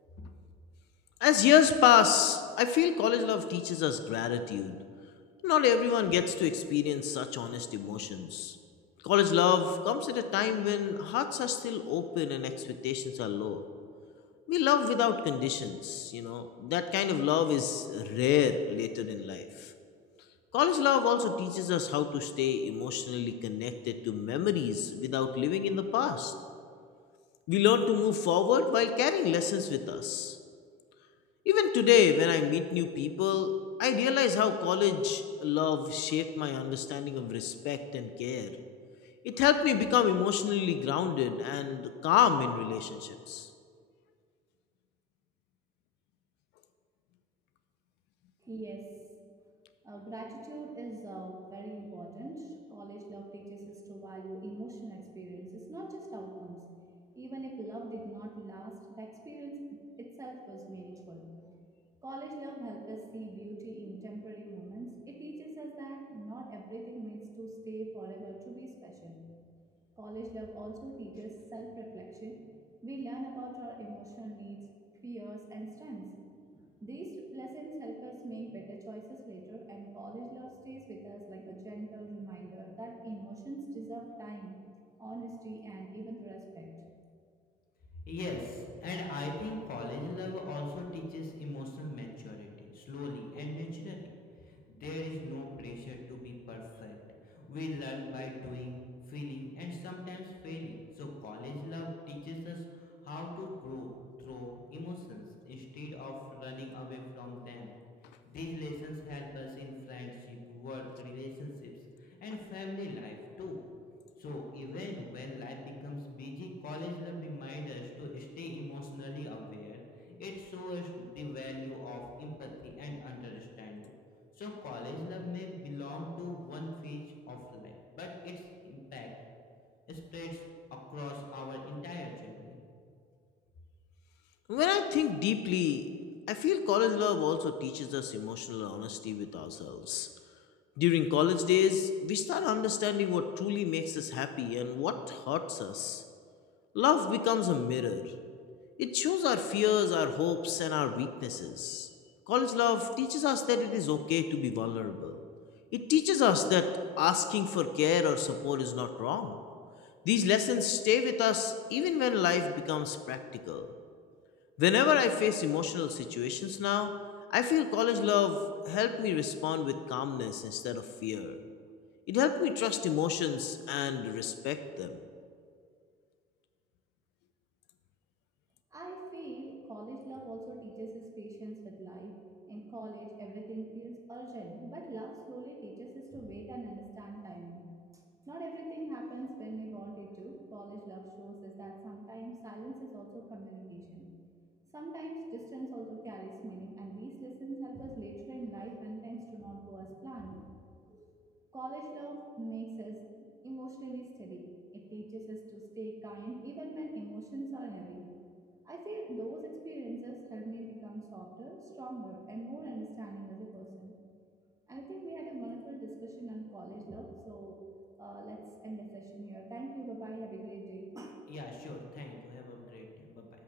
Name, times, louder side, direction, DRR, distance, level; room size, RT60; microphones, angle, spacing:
voice 1, 1.2-4.8 5.4-8.6 9.0-13.7 14.5-19.7 20.5-26.3 27.5-30.4 31.5-33.5 33.8-38.5 39.2-43.5 134.5-135.9 136.3-140.1 140.8-146.0 146.7-148.1 148.8-151.9 152.3-155.2 155.7-156.7 157.0-159.4 160.1-163.2 163.5-163.7 164.6-166.9 167.3-168.4 168.7-171.4 172.1-175.0, left 9 dB, 85° left, 10 dB, 0.4 m, -28 dB
voice 2, 48.4-48.9 49.8-56.6 57.1-59.7 60.0-61.3 62.0-69.2 70.0-74.6 75.0-76.1 76.5-84.5 85.0-86.8 178.7-182.1 182.5-187.7 188.3-194.1 194.7-200.5 200.9-201.1 201.5-203.0 203.4-208.1 208.6-213.9 214.7-217.6 218.0-221.1, right 2 dB, 20° right, 1 dB, 1.3 m, -43 dB
voice 3, 88.0-94.1 94.4-97.0 97.2-107.7 108.1-111.7 112.0-113.6 114.2-123.9 124.4-129.1 129.9-130.4 130.9-132.6 221.3-223.3, left 2 dB, 60° left, 2 dB, 1.4 m, -42 dB
6.3 x 5.8 x 7.3 m, 2.2 s
cardioid pair, 110°, 17 cm